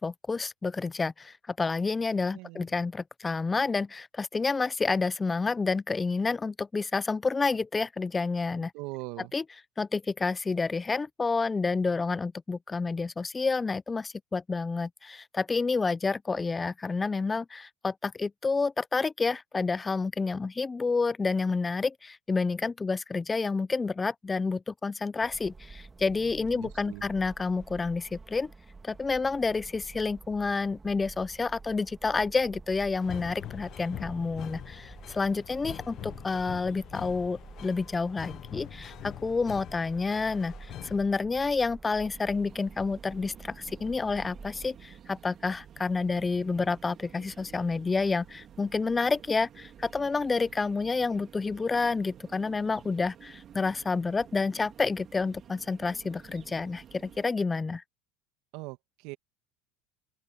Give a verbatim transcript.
fokus bekerja. Apalagi ini adalah Oke. pekerjaan pertama dan pastinya masih ada semangat dan keinginan untuk bisa sempurna gitu ya kerjanya. Nah, Betul. tapi notifikasi dari handphone dan dorongan untuk buka media sosial, nah itu masih kuat banget. Tapi ini wajar kok ya, karena memang otak itu tertarik ya pada hal mungkin yang menghibur dan yang menarik dibandingkan tugas kerja yang mungkin berat dan butuh konsentrasi. Jadi ini Iya bukan sih. karena kamu kurang disiplin, tapi memang dari sisi lingkungan media sosial atau digital aja gitu ya yang menarik perhatian kamu. Nah, selanjutnya nih untuk, eee, lebih tahu lebih jauh lagi, aku mau tanya, nah sebenarnya yang paling sering bikin kamu terdistraksi ini oleh apa sih? Apakah karena dari beberapa aplikasi sosial media yang mungkin menarik ya? Atau memang dari kamunya yang butuh hiburan gitu? Karena memang udah ngerasa berat dan capek gitu ya untuk konsentrasi bekerja. Nah, kira-kira gimana? Oke.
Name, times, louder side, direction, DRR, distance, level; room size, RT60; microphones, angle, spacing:
voice 1, 0.0-8.7 9.3-9.4 9.8-28.5 28.8-57.8, left 4 dB, 20° left, 0.5 m, -29 dB
voice 2, 2.3-2.7 8.7-9.3 26.1-27.0 58.5-59.2, right 23 dB, 65° right, 2.1 m, -41 dB
sound 1, 25.2-44.7, right 4 dB, 20° right, 2.1 m, -49 dB
sound 2, 33.0-41.0, left 12 dB, 50° left, 0.8 m, -43 dB
sound 3, 42.0-57.2, right 9 dB, 40° right, 3.7 m, -52 dB
open air
hypercardioid pair, 85°, 0 cm